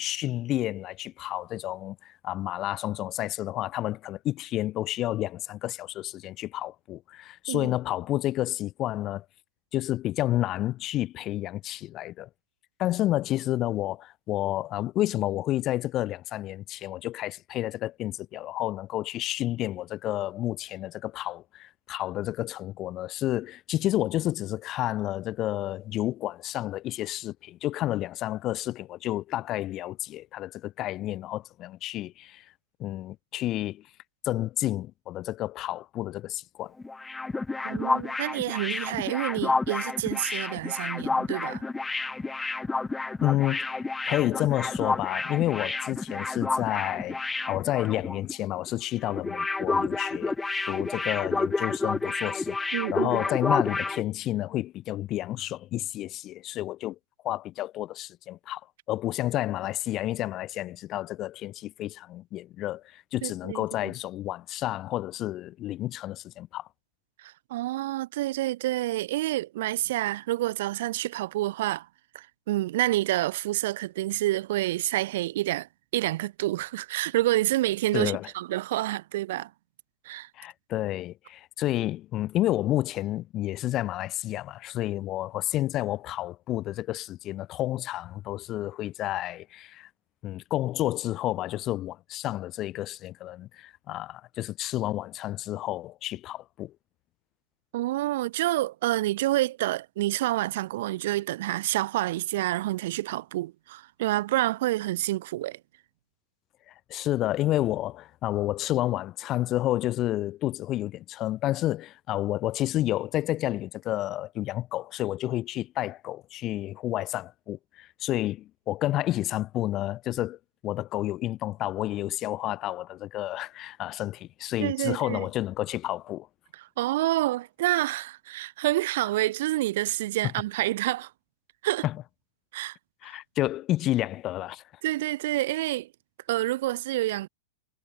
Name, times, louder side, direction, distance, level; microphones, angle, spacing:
voice 1, 0.0-9.2 9.7-12.3 12.8-32.4 32.8-33.8 34.2-36.7 43.2-50.4 50.7-57.0 57.2-58.6 58.9-66.7 77.9-78.3 80.4-89.9 90.2-96.7 106.7-126.3 130.2-130.3 131.8-132.0 133.0-134.6, left 14 dB, 35° left, 1.6 m, -30 dB
sound 1, 36.8-48.3 48.6-48.8 49.1-54.0, left 3 dB, 10° left, 1.3 m, -30 dB
voice 2, 37.6-41.6 52.7-53.2 63.2-63.6 67.2-71.9 72.1-79.5 80.0-80.3 97.7-105.6 124.6-125.3 126.8-131.1 131.6-131.8 132.5-132.8 133.1-133.2 134.8-135.9 136.3-137.3, right 16 dB, 60° right, 4.5 m, -28 dB
hypercardioid pair, 105°, 0 cm